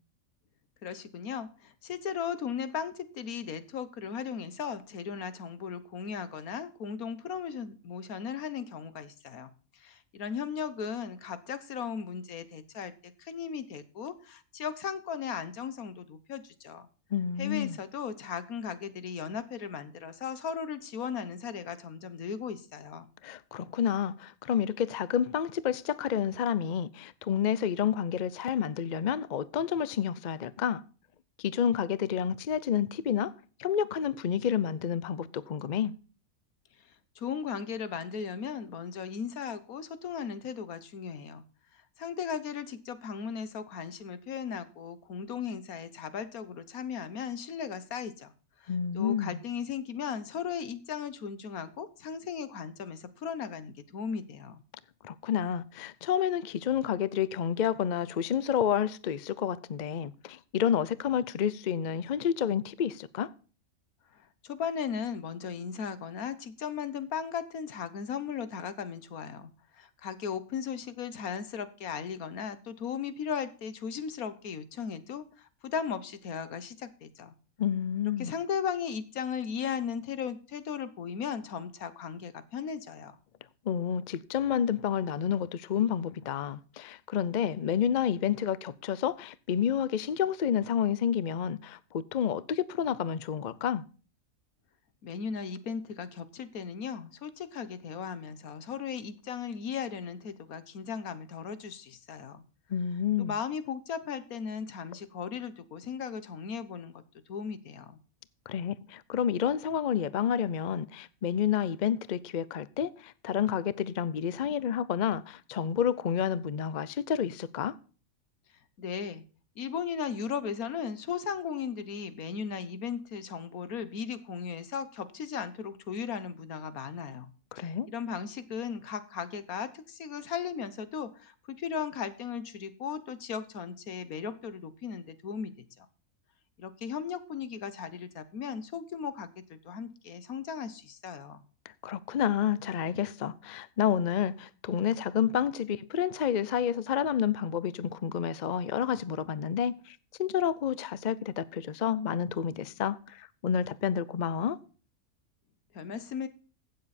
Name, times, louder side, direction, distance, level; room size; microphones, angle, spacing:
voice 1, 0.8-16.9 17.4-23.1 37.1-41.4 42.0-48.3 48.6-54.6 64.1-77.3 78.2-83.2 95.0-102.4 103.2-107.0 107.3-108.0 118.8-119.2 119.6-127.3 127.6-135.5 135.8-135.9 136.6-141.4 155.7-156.3, left 7 dB, 85° left, 1.5 m, -37 dB
voice 2, 17.1-17.8 23.2-30.8 31.4-33.3 33.6-36.0 48.7-49.4 55.0-63.3 77.6-78.3 83.6-93.8 102.7-103.4 108.5-117.8 127.5-127.9 141.8-154.6, left 9 dB, 55° left, 0.5 m, -29 dB
15.5 x 7.6 x 4.2 m
omnidirectional pair, 1.5 m